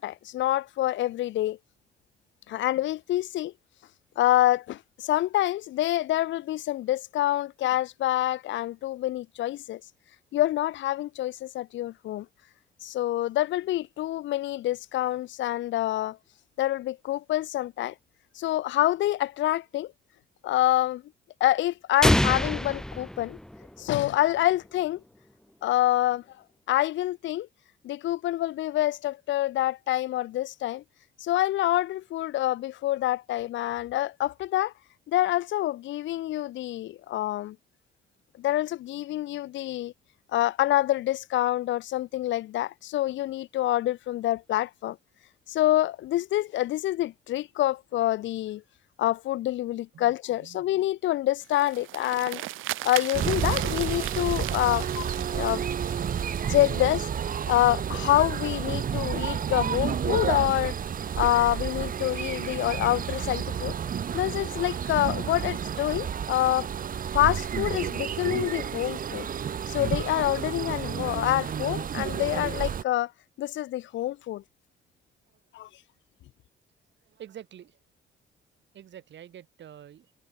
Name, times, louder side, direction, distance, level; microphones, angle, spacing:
voice 1, 0.0-1.6 2.5-3.5 4.2-9.8 10.3-12.3 12.8-16.2 16.6-17.9 18.4-19.9 20.4-21.0 21.4-23.4 23.8-25.0 25.6-26.2 26.7-27.5 27.8-30.8 31.2-34.7 35.1-37.6 38.4-39.9 40.3-45.0 45.5-48.6 49.0-52.4 52.8-55.6 56.5-57.1 57.5-60.7 61.2-63.8 64.1-66.7 67.1-69.3 69.7-73.1 73.4-74.4 75.5-75.7, left 14 dB, 70° left, 0.5 m, -26 dB
sound 1, 22.0-23.9, left 1 dB, 5° left, 0.5 m, -25 dB
voice 2, 49.9-50.7 75.3-75.4 77.0-77.8 78.7-80.1, right 10 dB, 65° right, 4.4 m, -47 dB
sound 2, 51.4-57.5, right 16 dB, 90° right, 1.0 m, -37 dB
sound 3, 53.1-72.8, right 8 dB, 45° right, 0.9 m, -31 dB
cardioid pair, 90°, 20 cm